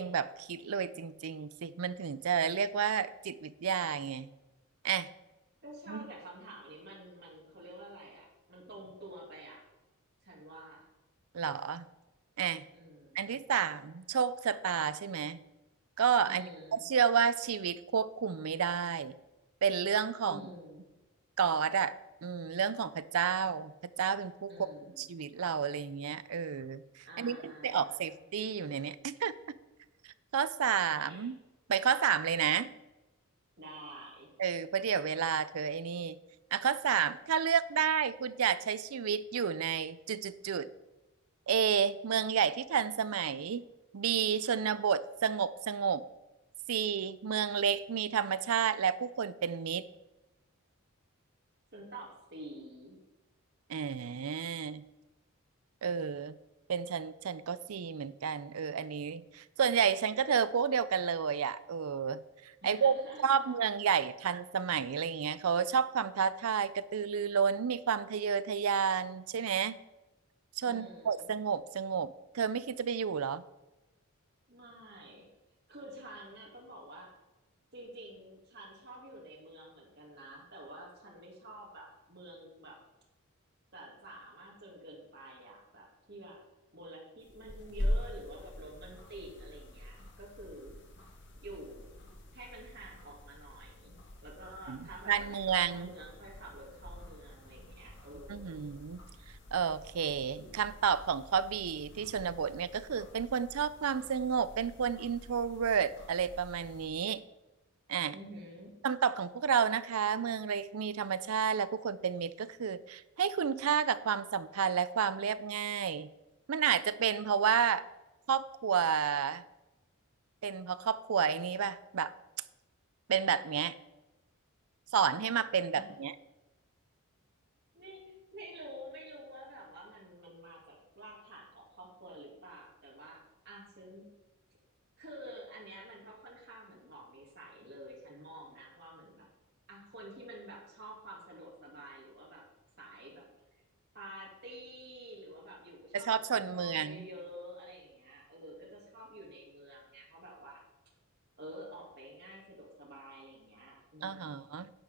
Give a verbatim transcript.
แบบคิดเลยจริงๆสิมันถึงจะเรียกว่าจิตวิทยาไงอ่ะก็ใช่แต่คำถามนี้มันมันเขาเรียกว่าอะไรอ่ะมันตรงตัวไปอ่ะฉันว่าเหรออ่ะอืมอันที่สามโชคชะตาใช่ไหมก็อือันนี้ก็เชื่อมว่าชีวิตควบคุมไม่ได้เป็นเรื่องขออืงมกอดอ่ะอืมเรื่องของพระเจ้าพระเจ้าเป็นผู้อืมควบคุมชีวิตเราอะไรอย่างเงี้ยเอออ่าอันนี้ก็อ่าไปออกเซฟตี้อยู่ในเนี้ยข้อสามไปข้อสามเลยนะ ได้เออเพราะเดี๋ยวเวลาเธอไอ้นี่อ่ะข้อสามถ้าเลือกได้คุณอยากใช้ชีวิตอยู่ในจุดจุดจุด A เมืองใหญ่ที่ทันสมัย B ชนบทสงบสงบ C เมืองเล็กมีธรรมชาติและผู้คนเป็นมิตรฉันตอบสีอ่าเออเป็นฉันฉันก็ C เหมือนกันเอออันนี้ส่วนใหญ่ฉันก็เธอพวกเดียวกันเลยอ่ะเออไอ้พวกที่ชอบเมืองใหญ่ทันสมัยอะไรอย่างเงี้ยเขาชอบความท้าทายกระตือรือร้นมีความทะเยอทะยานใช่ไหม ชนอืมบทสงบสงบเธอไม่คิดจะไปอยู่เหรอไม่คือฉันน่ะต้องบอกว่าจริงๆฉันชอบอยู่ในเมืองเหมือนกันนะแต่ว่าฉันไม่ชอบแบบเมืองแบบจ๋าจ๋ามากจนเกินไปอ่ะแบบที่แบบมลพิษมันเยอะหรือว่าแบบรถมันติดอะไรเงี้ยก็คืออยู่ให้มันห่างออกมาหน่อยแล้วก็ถ้าแบบการเมืองเข้าเมืองค่อยขับรถเข้าเมืองอะไรเงี้ยเอออือหือโอเคคำตอบของข้อ B ที่ชนบทเนี่ยก็คือเป็นคนชอบความสงบเป็นคน introvert อะไรประมาณนี้อ่ะอือหือคำตอบของพวกเรานะคะเมืองเล็กมีธรรมชาติและผู้คนเป็นมิตรก็คือให้คุณค่ากับความสัมพันธ์และความเรียบง่ายมันอาจจะเป็นเพราะว่าครอบครัวเป็นเพราะครอบครัวไอ้นี้ป่ะแบบเป็นแบบเนี้ยสอนให้มาเป็นแบบเนี้ย ไม่ไม่รู้ไม่รู้ว่าแบบว่ามันมันมาจากรากฐานของครอบครัวหรือเปล่าแต่ว่าอ่ะฉันคืออันเนี้ยมันก็ค่อนข้างเหมือนบอกนิสัยเลยฉันมองนะว่าเหมือนแบบอ่ะคนที่มันแบบชอบความสะดวกสบายหรือว่าแบบสายแบบปาร์ตี้หรือว่าแบบอยู่ชอบแบบจะชอบชนคเมืองนเยอะๆอะไรอย่างเงี้ยเออก็จะชอบอยู่ในเมืองเนี่ยเพราะแบบว่าเออออกไปง่ายสะดวกสบายอะไรอย่างเงี้ยอือ๋อมฮะ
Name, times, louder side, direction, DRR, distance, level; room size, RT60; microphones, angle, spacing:
voice 1, 0.0-4.3 4.8-5.1 5.9-6.0 11.3-11.9 12.4-12.6 13.2-15.4 16.0-16.4 16.7-19.1 19.6-20.4 21.4-21.9 22.2-23.7 24.0-24.5 25.0-26.8 27.2-29.3 30.3-31.4 31.7-32.7 34.4-36.2 36.5-40.7 41.5-43.6 43.9-46.0 46.7-49.8 53.7-54.8 55.8-56.3 56.7-62.2 62.6-62.9 63.2-69.7 70.6-73.4 94.7-94.8 95.1-95.9 98.3-99.0 99.5-107.2 107.9-108.1 108.8-116.1 116.5-117.8 118.3-119.4 120.4-122.1 123.1-123.7 124.9-126.1 145.9-147.0 154.0-154.7, right 7 dB, 80° right, 17 dB, 0.5 m, -30 dB
voice 2, 5.6-9.6 10.2-10.8 12.7-13.4 16.2-16.8 20.2-20.9 24.5-25.2 27.0-28.2 30.9-31.3 33.6-34.3 51.7-53.0 62.6-63.5 70.6-71.3 74.5-75.3 75.7-77.1 77.7-82.8 83.7-86.4 86.7-90.8 91.4-91.9 92.3-98.6 108.1-108.7 125.7-125.9 127.7-134.0 135.0-139.3 139.7-142.5 142.8-143.3 143.9-150.6 151.4-154.4, right 1 dB, 50° right, -3 dB, 2.6 m, -49 dB
sound 1, 87.2-106.9, left 1 dB, 55° left, 1.8 m, -44 dB
11.0 x 9.8 x 3.7 m, 1.1 s
head